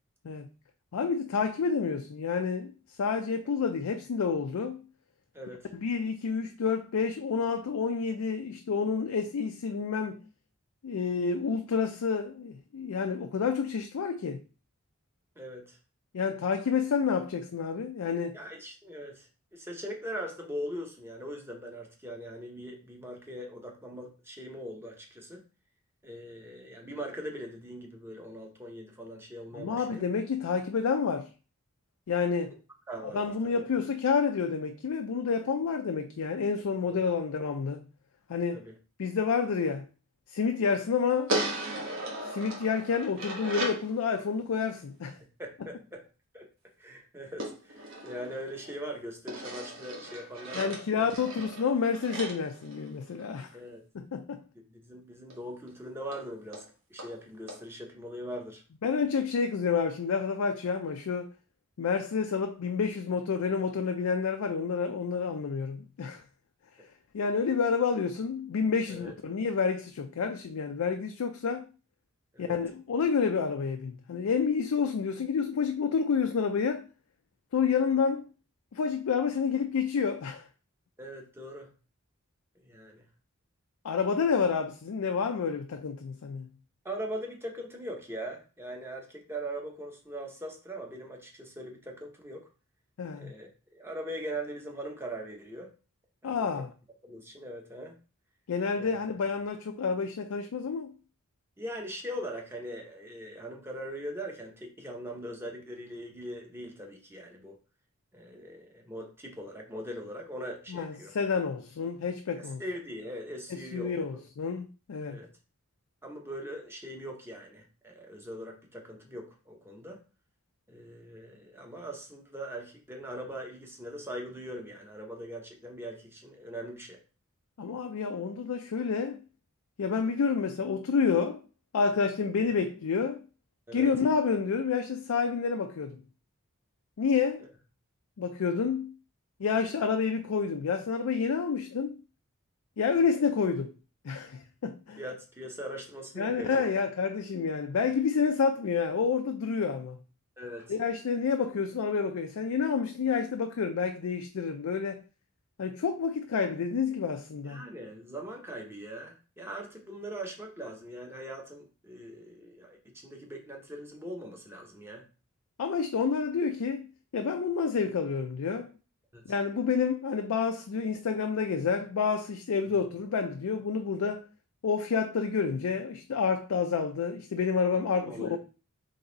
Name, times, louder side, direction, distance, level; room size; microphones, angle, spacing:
voice 1, 0.9-2.7 3.0-4.8 5.7-10.2 10.8-14.4 16.1-18.4 29.5-31.3 32.1-32.6 33.1-37.8 38.3-38.6 39.0-39.8 40.3-41.3 42.2-45.2 50.5-53.5 53.9-54.4 58.8-61.3 61.8-66.2 67.1-71.6 72.4-76.8 77.5-78.3 78.7-80.4 83.8-86.5 93.0-93.3 96.2-96.7 98.5-100.9 110.7-112.6 113.5-115.2 127.6-129.2 129.8-131.4 131.7-133.2 133.7-136.0 137.0-137.4 138.2-138.9 139.4-142.0 142.8-143.7 144.0-145.0 146.2-150.0 150.7-155.0 155.6-157.6 165.6-166.8 167.1-168.7 169.3-174.2 174.6-178.4, left 5 dB, 85° left, 0.4 m, -29 dB
voice 2, 5.3-5.7 15.4-15.8 18.3-25.4 26.0-30.0 32.9-33.6 36.9-37.0 38.5-38.7 45.4-46.0 46.3-46.5 46.8-51.1 53.5-53.8 54.7-56.6 56.9-58.6 68.9-69.1 72.3-72.6 81.0-81.7 82.6-83.1 86.8-92.4 93.1-95.7 96.2-96.7 97.0-98.0 98.7-99.0 101.6-107.6 108.1-111.1 112.4-114.2 115.1-115.3 116.0-120.0 120.7-127.0 133.7-133.9 145.0-146.7 150.4-150.7 157.4-165.0 169.1-169.2 177.9-178.4, equal, 10° right, 1.0 m, -41 dB
sound 1, 41.3-43.9 47.4-48.8 49.3-53.4 55.3-55.4 55.7-55.8 56.1-56.2 56.5-56.6 57.0-57.1 57.5-57.6, right 1 dB, 65° right, 1.4 m, -36 dB
4.0 x 3.4 x 3.9 m
head